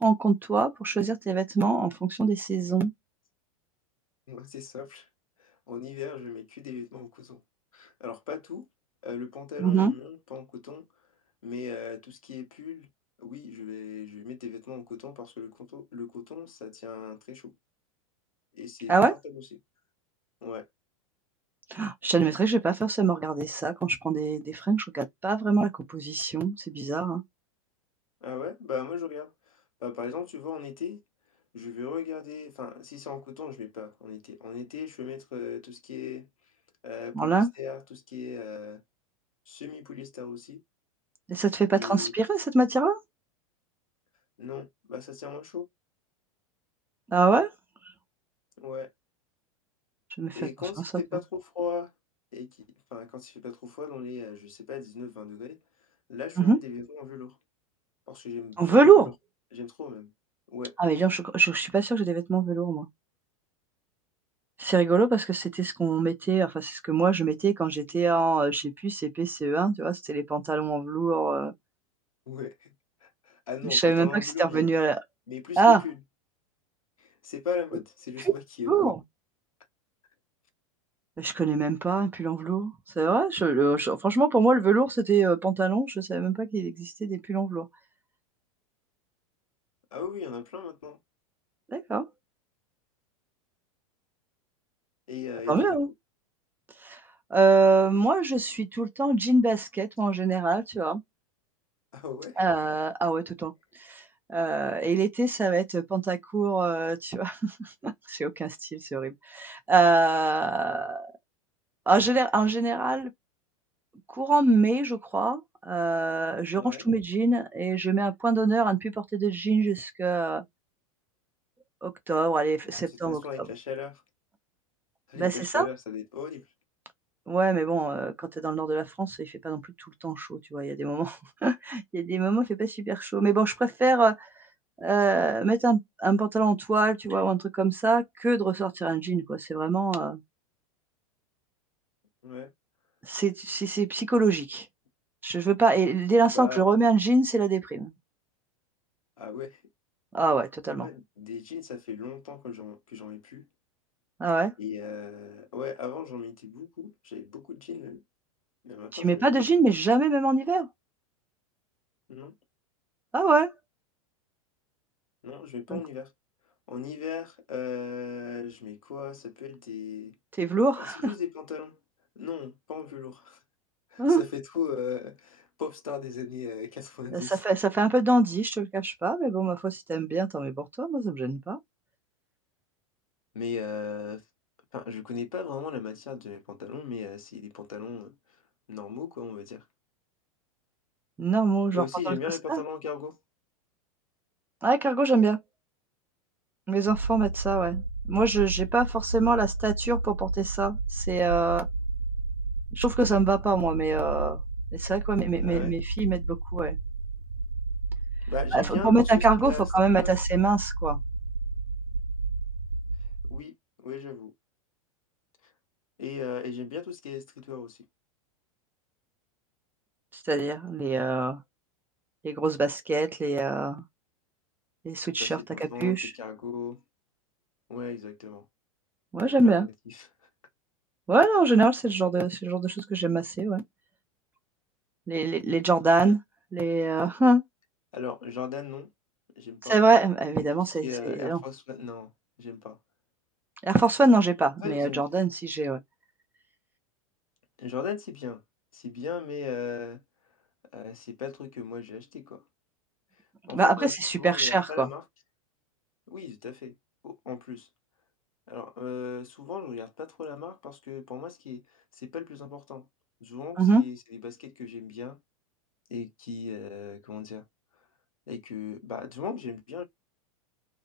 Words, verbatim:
en compte toi pour choisir tes vêtements en fonction des saisons? Moi, c'est simple. En hiver, je mets que des vêtements en coton. Alors pas tout, heu, le pantalon Mmh. non, pas en coton, mais heu, tout ce qui est pull, oui, je vais je vais mettre des vêtements en coton parce que le coton le coton, ça tient très chaud et c'est Ah ouais? confortable aussi. Ouais, Je t'admettrai que je vais pas forcément regarder ça quand je prends des des fringues, je regarde pas vraiment la composition, c'est bizarre, hein? ah ouais? Bah, moi je regarde. Bah, par exemple, tu vois, en été, je vais regarder enfin, si c'est en coton, je vais pas en été. En été, je vais mettre, heu, tout ce qui est, heu, Voilà. polyester, tout ce qui est, heu, semi-polyester aussi Et ça te fait pas et transpirer cette matière-là? non, bah, ça tient moins chaud. Ah ouais? Ouais. J'ai jamais fait Et quand attention à il ça, fait pas toi. trop froid et qui enfin, quand il fait pas trop froid dans les, heu, je sais pas dix-neuf vingt degrés, là, je vais mettre Mmh. des vêtements en velours parce que j'aime En bien le velours? velours. J'aime trop même. Ouais. Ah mais dis je je je suis pas sûre que j'ai des vêtements en velours moi. C'est rigolo parce que c'était ce qu'on mettait, enfin c'est ce que moi je mettais quand j'étais en, heu, je sais plus C P, C E un, tu vois? C'était les pantalons en velours, heu, Ouais. Ah je non, savais même pantalon pas en que c'était velours, revenu à oui, la mais plus les ah! pulls. C'est pas la mode, c'est juste Pull moi qui en aime. velours? Mais je connais même pas un pull en velours. C'est vrai? Je le je franchement pour moi le velours c'était, heu, pantalon, je savais même pas qu'il existait des pulls en velours. Ah oui, oui, il y en a plein maintenant D'accord, et bah, heu et tant mieux, toi? hein. Heu, moi je suis tout le temps jean basket moi en général, tu vois? Ah ouais? Heu, ah ouais tout le temps. Heu et l'été ça va être pantacourt, heu, tu vois? J'ai aucun style, c'est horrible. Heu, en géné en général, courant mai, je crois, heu, je range Ouais. tous mes jeans et je mets un point d'honneur à ne plus porter de jeans jusqu'à octobre, allez, f Ah, de toute façon, avec septembre-octobre. la chaleur Bah, avec la c'est ça. chaleur, ça doit être horrible. Ouais, mais bon, heu, quand tu es dans le nord de la France, il fait pas non plus tout le temps chaud, tu vois? Il y a des moments il y a des moments, il fait pas super chaud. Mais bon, je préfère, heu heu, mettre un un pantalon en toile, tu vois? Ou un truc comme ça, que de ressortir un jean, quoi. C'est vraiment, heu, Ouais. c'est c'est c'est psychologique. Je veux pas et dès l'instant que je Bah remets un jean, c'est la déprime. ah ouais. Ah ouais, Moi, totalement. des jeans, ça fait longtemps que j'en que j'en mets plus Ah ouais? et heu, ouais, avant, j'en mettais beaucoup. J'avais beaucoup de jeans même, mais maintenant, Tu mets j'en mets pas de plus. jean, mais jamais, même en hiver? Non, Ah ouais? non, je mets pas en Inc hiver. En hiver, heu, je mets quoi? Ça peut être des tu es velours? bah, c'est plus des pantalons. Non, pas en velours. Ça fait trop, heu, pop star des années, heu, Ça quatre-vingt-dix. fait ça fait un peu dandy, je te le cache pas, mais bon, ma foi, si tu aimes bien, tant mieux pour toi, moi ça me gêne pas. Mais heu, enfin, je connais pas vraiment la matière de mes pantalons, mais heu, c'est des pantalons, heu, normaux, quoi, on va dire. Normaux, Et genre aussi, pantalon j'aime bien les costard? pantalons en cargo. Ouais, cargo, j'aime bien. Mes enfants mettent ça, ouais. Moi, je j'ai pas forcément la stature pour porter ça. C'est, heu, je trouve que ça me va pas moi, mais heu, mais c'est vrai que ouais, mes mes Ah mes ouais? mes filles mettent beaucoup, ouais. Bah, Bah, j'aime faut bien pour mettre parce un que c'est cargo, pas faut quand c'est même être pas assez mince, quoi. oui, oui, j'avoue et heu et j'aime bien tout ce qui est streetwear aussi. C'est-à-dire les, heu, les grosses baskets, les, heu, les Bah, c'est sweatshirts à par exemple les capuche. cargos. Ouais, exactement. Ouais, j'aime bien. Alternatif. Ouais, non, en général, c'est le genre de c'est le genre de choses que j'aime assez, ouais. Les les les Jordan, les, heu Alors Jordan, non, j'aime c'est pas. vrai, bah, Tout évidemment, ce c'est qui est, heu, c'est Air non. Force One, non, j'aime pas. Air Force One, non, j'ai pas, Ouais, mais, ils heu, ont Jordan, si, j'ai, ouais. Jordan, c'est bien. C'est bien, mais heu heu, c'est pas le truc que moi j'ai acheté, quoi. En Bah, fait, après, moi, c'est souvent, super je regarde cher, pas la quoi. marque. Oui, tout à fait. Oh, en plus. Alors, heu, souvent, je regarde pas trop la marque parce que pour moi, ce qui est c'est pas le plus important. Souvent, Mmh mh. c'est c'est des baskets que j'aime bien et qui, heu, comment dire? Et que, bah, du moment que j'aime bien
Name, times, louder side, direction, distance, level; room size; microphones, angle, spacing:
voice 1, 0.0-2.9 9.6-9.9 18.9-19.1 21.7-27.2 37.1-37.5 41.3-43.0 47.1-47.5 50.2-50.4 56.4-56.6 58.6-59.1 60.8-62.9 64.6-71.5 73.6-75.0 75.6-75.8 78.7-79.0 81.2-87.7 91.7-92.1 95.5-95.9 96.8-97.0 97.3-101.0 102.4-103.5 103.8-104.0 104.3-111.1 111.9-113.1 114.1-115.4 115.7-120.4 121.8-123.2 125.1-125.7 127.3-129.6 130.0-134.3 134.8-140.2 143.1-144.7 145.2-147.9 150.1-150.9 154.2-154.5 158.9-160.7 163.1-163.5 165.7-165.8 170.4-171.1 174.0-174.2 177.1-181.6 191.2-192.2 192.5-192.6 194.6-195.4 196.7-201.7 202.8-204.4 204.7-206.8 208.5-211.0 220.1-221.4 222.2-223.8 224.8-226.1 229.1-229.7 231.1-233.6 235.1-236.2 236.5-237.4 239.6-241.4 243.6-245.8 253.5-254.9 263.6-263.8, right 3 dB, 10° right, 0.4 m, -24 dB
voice 2, 4.3-5.1 5.4-7.4 7.7-8.7 9.0-10.9 11.4-12.9 13.2-17.5 18.5-19.5 20.4-20.7 28.2-29.3 29.8-31.0 31.5-36.3 36.8-38.8 39.5-40.6 41.7-42.1 44.4-45.7 48.6-48.9 50.3-51.9 52.3-52.5 52.9-55.6 56.1-57.3 58.1-59.1 59.5-60.1 60.5-60.8 72.3-72.7 73.0-74.7 75.3-75.9 77.0-78.7 89.9-91.0 95.1-95.8 101.9-102.4 116.6-116.8 122.7-124.0 125.1-126.4 142.2-142.5 146.3-146.6 149.2-149.6 150.7-153.5 154.6-158.0 158.6-159.3 162.1-162.3 165.2-166.1 166.7-170.1 170.8-171.8 172.2-173.4 173.9-177.4 183.3-184.2 184.7-188.1 188.7-189.6 191.7-193.2 205.4-205.7 208.3-209.7 210.0-210.1 213.3-213.5 213.8-214.3 216.0-217.8 225.0-226.8 227.7-228.4 229.2-230.1 236.0-236.1 237.9-238.9 239.4-239.8 240.8-242.1 242.4-242.8 244.6-245.0 247.6-248.4 248.7-250.0 250.7-252.4 253.5-255.0 256.1-256.7 257.0-257.7 258.5-262.8 263.2-265.2 265.9-267.4 268.3-269.8, left 7 dB, 75° left, 0.7 m, -37 dB
sound 1, 196.9-213.4, right 3 dB, 85° right, 0.7 m, -31 dB
2.7 x 2.3 x 2.7 m
figure-of-eight pair, 90°, 18 cm